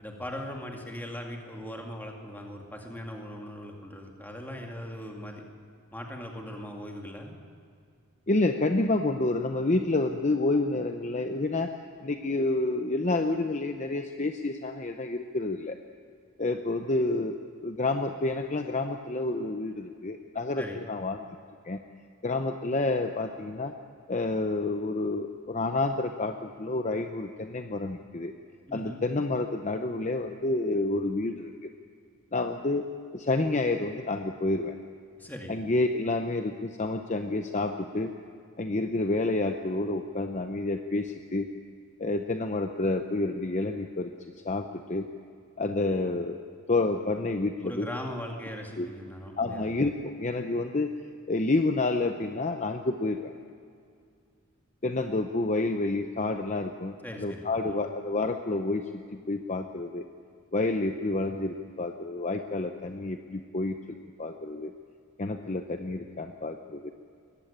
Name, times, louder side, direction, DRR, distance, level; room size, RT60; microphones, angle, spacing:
voice 1, 0.0-5.4 5.9-7.3 20.6-20.8 28.7-29.0 35.2-35.6 47.6-49.7 57.0-57.9, equal, 10° left, 1 dB, 2.3 m, -39 dB
voice 2, 8.3-11.7 12.0-15.8 16.4-17.4 17.6-21.2 21.6-21.8 22.2-23.7 24.1-28.3 28.7-31.7 32.3-32.8 33.1-34.7 35.5-38.1 38.6-41.5 42.0-44.1 44.4-45.1 45.6-46.4 46.7-47.9 48.8-48.9 49.4-50.9 51.3-53.3 54.8-60.0 60.5-64.7 65.2-66.9, left 2 dB, 35° left, 6 dB, 0.7 m, -29 dB
21.0 x 15.5 x 8.9 m, 2.3 s
head